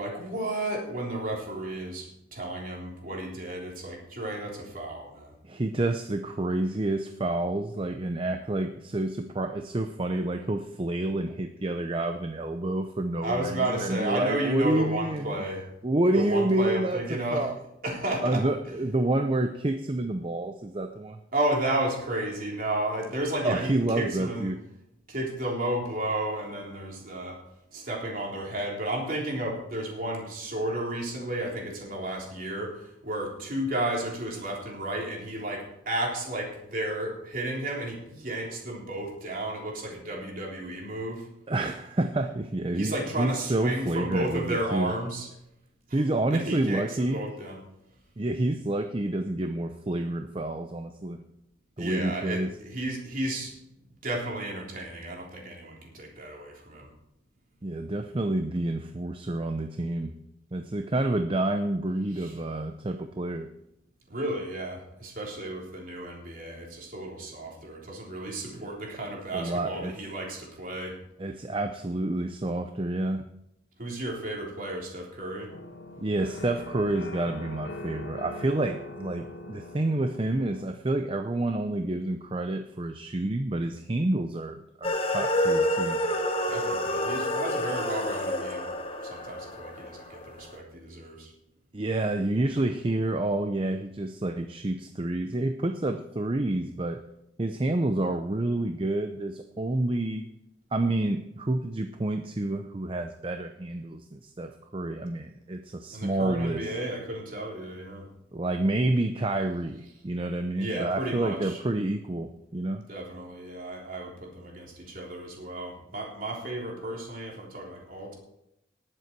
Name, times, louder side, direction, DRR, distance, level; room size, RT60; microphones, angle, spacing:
voice 1, 0.0-2.1 2.3-5.3 13.2-15.6 16.1-17.5 17.8-18.4 21.3-24.5 25.1-27.4 27.7-32.7 33.0-41.2 42.8-45.3 46.3-47.6 51.8-53.5 54.0-56.9 62.2-62.3 64.1-70.9 73.8-75.5 86.5-88.7 89.0-91.3 105.9-108.1 110.6-111.6 112.9-118.2, right 1 dB, 45° right, -2 dB, 3.5 m, -33 dB
voice 2, 5.4-15.5 15.8-17.6 18.2-21.2 23.4-24.6 41.5-44.9 45.9-47.3 48.2-51.2 51.8-52.5 57.6-60.1 60.5-63.5 68.5-68.7 69.3-69.9 71.2-73.2 76.0-86.0 91.7-97.0 97.4-100.2 100.7-106.8 108.3-112.8, right 2 dB, 25° right, 6 dB, 0.6 m, -29 dB
sound 1, 75.5-80.7, left 2 dB, 70° left, 1.6 m, -41 dB
sound 2, 84.8-90.3, left 1 dB, 30° left, 1.3 m, -28 dB
19.5 x 7.7 x 4.6 m, 0.83 s
head